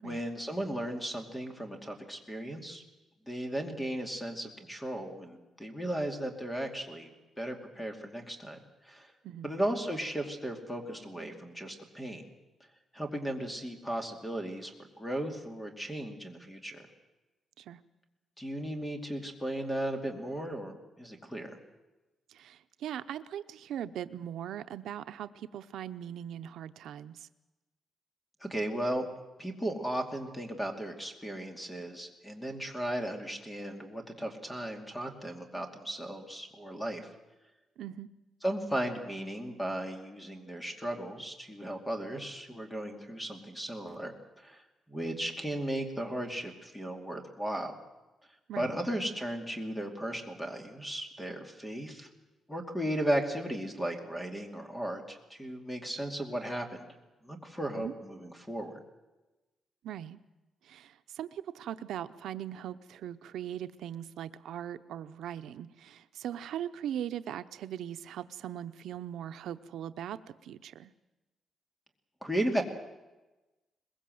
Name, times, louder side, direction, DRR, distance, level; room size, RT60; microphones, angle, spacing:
voice 1, 0.0-2.8 3.3-7.1 7.4-9.1 9.4-12.3 12.9-14.7 15.0-16.9 18.4-21.6 28.4-29.1 29.4-37.1 38.4-47.8 48.6-52.1 52.5-56.8 57.2-58.8 72.2-72.6, right 1 dB, 5° left, 4 dB, 2.5 m, -36 dB
voice 2, 22.3-27.3 37.8-38.1 48.5-48.8 57.8-57.9 59.8-60.2 60.6-70.9, right 10 dB, 80° right, 10 dB, 0.7 m, -40 dB
22.0 x 21.0 x 7.8 m, 1.1 s
wide cardioid pair, 180°, 0 cm